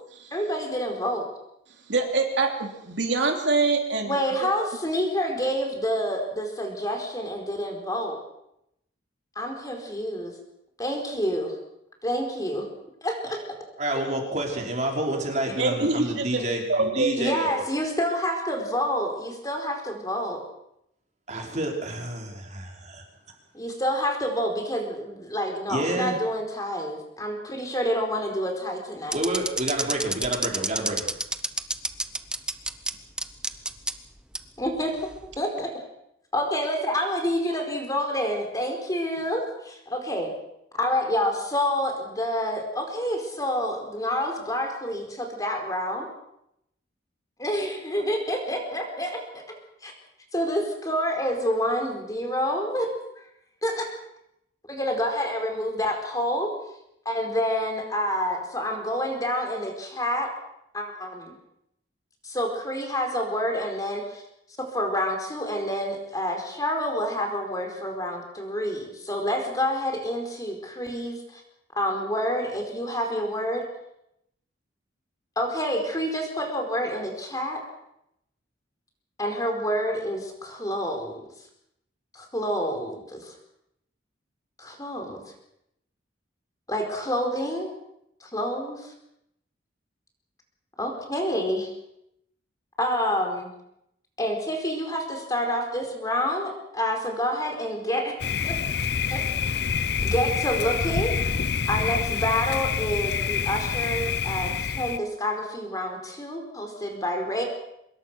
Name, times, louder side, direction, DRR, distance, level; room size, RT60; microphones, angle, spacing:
voice 1, 0.3-1.3 4.0-8.2 9.3-10.3 10.8-11.5 12.0-12.7 13.0-13.4 17.2-20.4 23.5-29.3 34.6-34.9 35.4-35.7 36.3-40.3 40.8-46.1 47.4-49.4 49.8-49.9 50.3-52.9 53.2-53.3 53.6-53.9 54.7-56.5 57.0-60.3 60.7-61.3 62.2-64.2 64.6-71.4 71.8-73.6 75.4-77.6 79.2-81.2 82.1-83.3 84.6-85.2 86.7-87.7 88.2-88.9 90.8-91.7 92.8-93.5 94.2-98.1 98.4-98.6 99.1-99.4 100.0-101.1 101.7-107.4, equal, 20° left, 3 dB, 4.5 m, -28 dB
voice 2, 1.9-4.2 4.4-4.5 15.6-16.4 16.7-17.1, right 3 dB, 70° right, 3 dB, 3.2 m, -24 dB
voice 3, 13.8-17.5 21.3-23.1 25.7-26.2 29.1-31.1, right 1 dB, 40° right, 0 dB, 5.3 m, -29 dB
sound 1, 29.1-32.9 33.2-33.9 34.3-34.4 35.1-35.4, right 1 dB, 5° right, 0.9 m, -28 dB
Thunder, 98.2-105.0, left 6 dB, 60° left, 0.7 m, -27 dB
24.5 x 21.5 x 6.2 m, 0.80 s
head